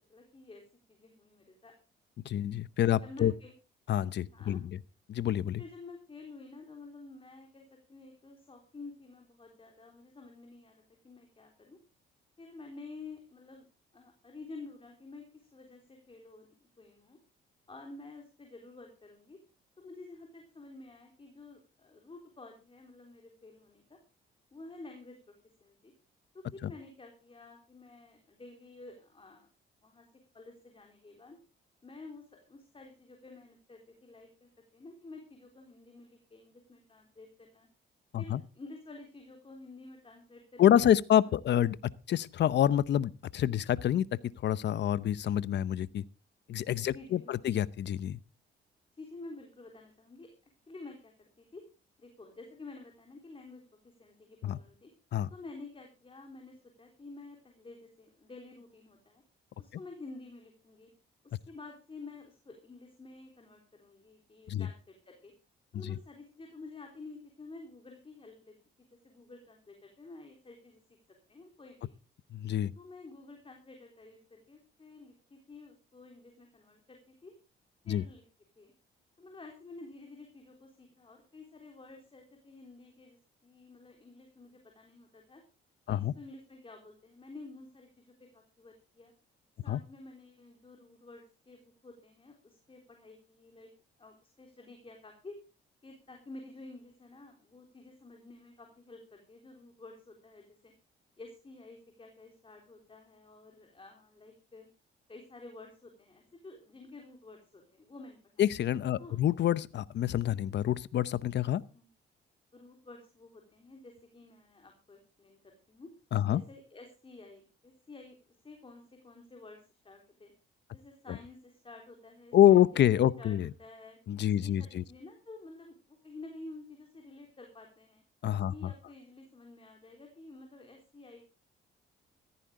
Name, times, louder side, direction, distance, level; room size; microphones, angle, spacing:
voice 1, 0.1-0.6 0.9-1.7 2.8-3.5 4.3-4.6 5.6-11.8 12.4-13.6 13.9-17.2 17.7-19.4 19.8-24.0 24.5-25.9 26.3-29.5 29.8-30.1 30.3-31.4 31.8-37.7 38.2-40.9 46.8-47.3 48.9-50.3 50.7-51.6 52.0-54.9 55.3-59.2 59.6-60.9 61.2-65.3 65.7-70.8 71.3-71.9 72.8-77.4 77.9-78.2 78.6-78.7 79.2-85.4 85.9-89.1 89.6-93.7 94.0-95.4 95.8-100.7 101.2-104.7 105.1-108.4 109.0-109.2 111.7-111.9 112.5-115.9 116.3-118.2 118.4-120.3 120.7-122.6 123.2-124.0 124.4-128.0 128.5-131.3, left 3 dB, 25° left, 3.7 m, -51 dB
voice 2, 2.2-3.3 3.9-4.8 5.1-5.6 26.6-26.7 38.1-38.4 40.6-41.8 42.1-46.0 46.5-48.2 54.4-54.6 55.1-55.3 64.5-64.7 65.8-66.0 72.3-72.7 77.9-78.0 85.9-86.1 89.7-89.8 108.4-111.6 116.1-116.4 121.1-121.2 122.3-123.5 124.1-124.8 128.2-128.7, left 11 dB, 60° left, 0.8 m, -27 dB
15.0 x 14.5 x 3.7 m
cardioid pair, 90°, 20 cm